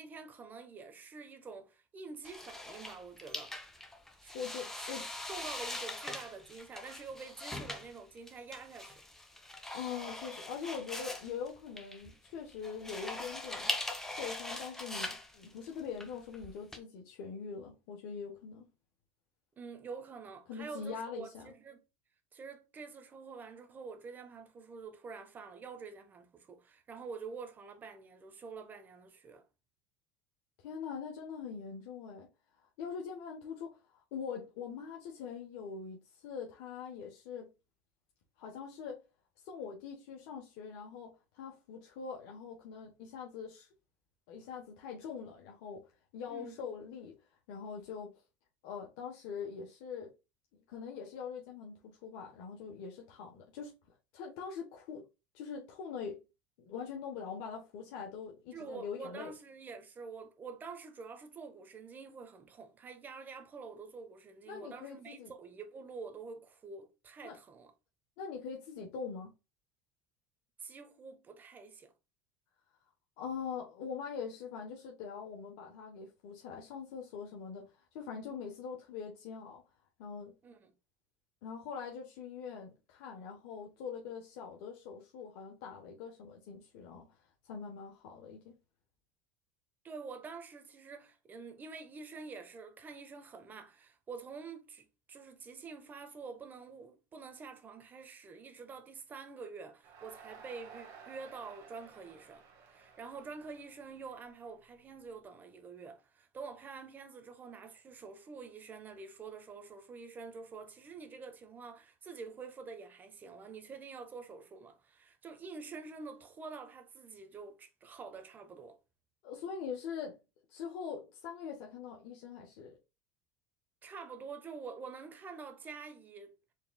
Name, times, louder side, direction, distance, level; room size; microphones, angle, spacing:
voice 1, 0.0-3.7 4.2-4.4 4.7-9.0 19.6-21.8 22.3-29.5 46.3-46.6 58.5-67.7 70.6-71.9 80.4-80.7 89.8-118.8 123.8-126.4, right 4 dB, 30° right, 1.1 m, -47 dB
sound 1, 2.2-16.8, left 2 dB, 5° left, 0.9 m, -42 dB
voice 2, 4.3-5.1 9.3-13.7 14.0-18.7 20.5-21.5 30.6-32.3 32.6-37.5 38.4-39.0 39.4-43.7 44.3-45.9 46.1-47.2 47.5-48.1 48.6-50.1 50.7-53.7 54.1-55.1 55.3-56.2 56.6-59.3 64.5-65.3 67.2-67.4 68.2-69.3 73.2-79.6 80.0-80.3 81.4-87.2 87.4-88.6 119.2-120.2 120.5-122.8, left 6 dB, 75° left, 1.1 m, -43 dB
Crowd, 99.8-105.0, right 6 dB, 55° right, 1.5 m, -55 dB
4.7 x 3.5 x 2.2 m
supercardioid pair, 110°, 6 cm